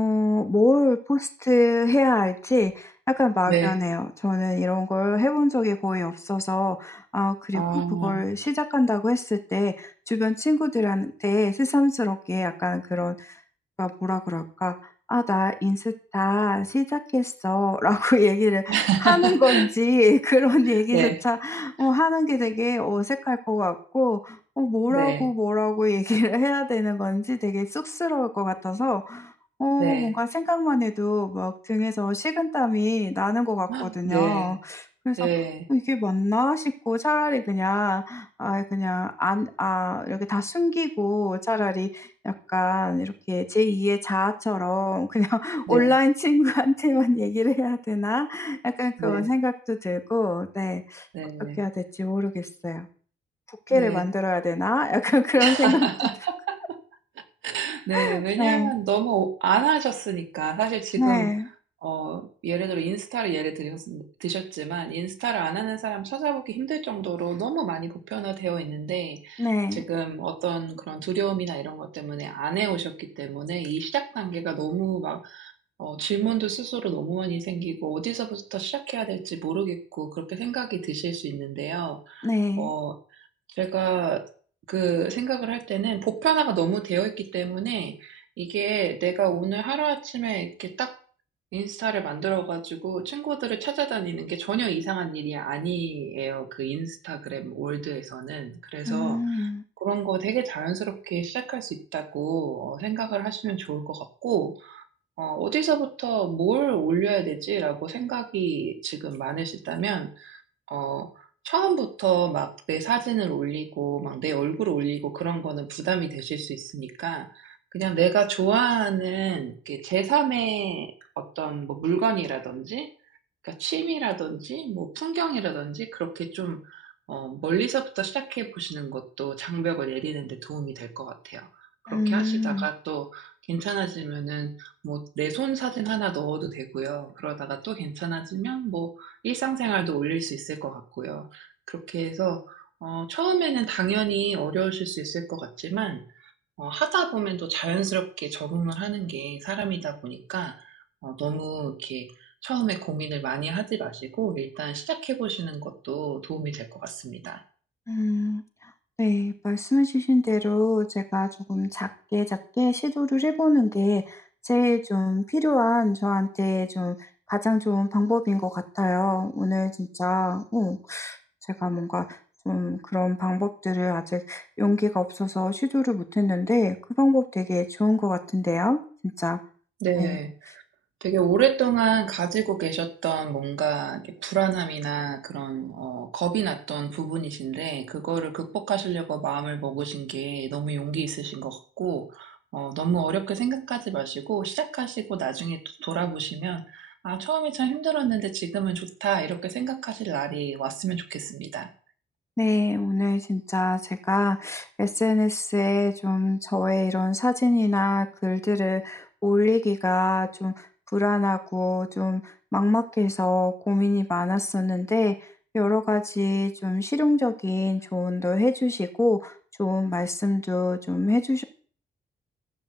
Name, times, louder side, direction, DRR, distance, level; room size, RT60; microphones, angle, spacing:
voice 1, 0.0-13.4 13.8-14.8 15.1-29.3 29.6-35.2 35.7-51.1 51.6-52.9 53.7-55.9 57.9-58.7 61.0-61.5 69.4-69.8 82.2-82.7 98.9-99.6 131.9-132.7 157.9-158.4 159.0-171.2 171.6-172.2 172.5-178.8 179.2-179.4 180.0-180.2 202.4-215.3 215.5-219.3 219.6-221.4, left 2 dB, 15° left, 7 dB, 2.2 m, -24 dB
voice 2, 3.5-3.8 7.5-8.2 18.7-19.7 20.9-21.2 24.9-25.3 29.8-30.1 33.7-34.6 35.2-35.7 45.7-45.9 49.0-49.3 51.1-51.6 53.7-54.1 55.4-56.8 57.4-61.3 61.8-75.5 75.8-82.3 82.6-82.9 83.6-84.3 84.7-91.0 91.5-99.5 99.8-104.8 105.2-110.4 110.7-122.9 123.4-131.5 131.9-146.0 146.6-157.4 179.8-180.3 181.0-201.7, right 9 dB, 90° right, 8 dB, 1.9 m, -28 dB
15.0 x 7.1 x 8.0 m, 0.43 s
cardioid pair, 75°, 20 cm